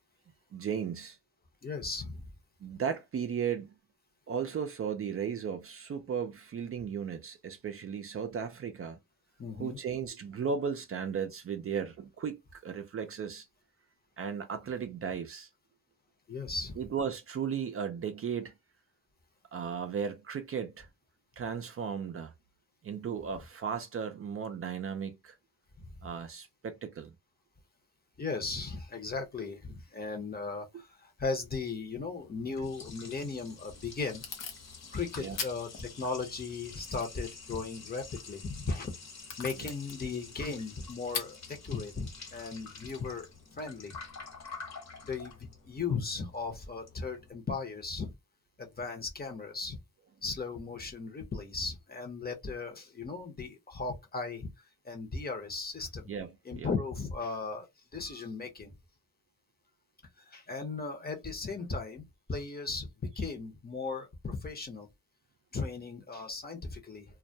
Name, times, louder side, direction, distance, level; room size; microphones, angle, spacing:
voice 1, 0.5-1.2 2.6-3.7 4.3-9.0 9.6-13.4 14.2-15.5 16.8-18.5 19.5-20.9 21.4-22.3 22.8-25.3 26.0-27.1 35.2-35.4 39.6-39.7 56.1-56.7 58.1-58.2, right 7 dB, 40° right, 0.4 m, -35 dB
voice 2, 1.6-2.3 9.4-9.8 16.3-16.8 25.8-25.9 28.2-34.2 34.9-38.9 39.4-43.3 43.5-44.0 45.0-45.4 45.7-48.1 48.6-49.8 50.2-54.5 54.8-56.1 56.5-57.7 57.9-58.7 60.2-62.9 63.1-64.9 65.5-67.1, left 4 dB, 30° left, 0.7 m, -37 dB
Liquid, 32.2-47.3, left 4 dB, 50° left, 1.1 m, -49 dB
Packing tape duct tape / Tearing, 33.3-44.1, left 6 dB, 80° left, 0.8 m, -46 dB
2.2 x 2.1 x 2.6 m
cardioid pair, 85°, 33 cm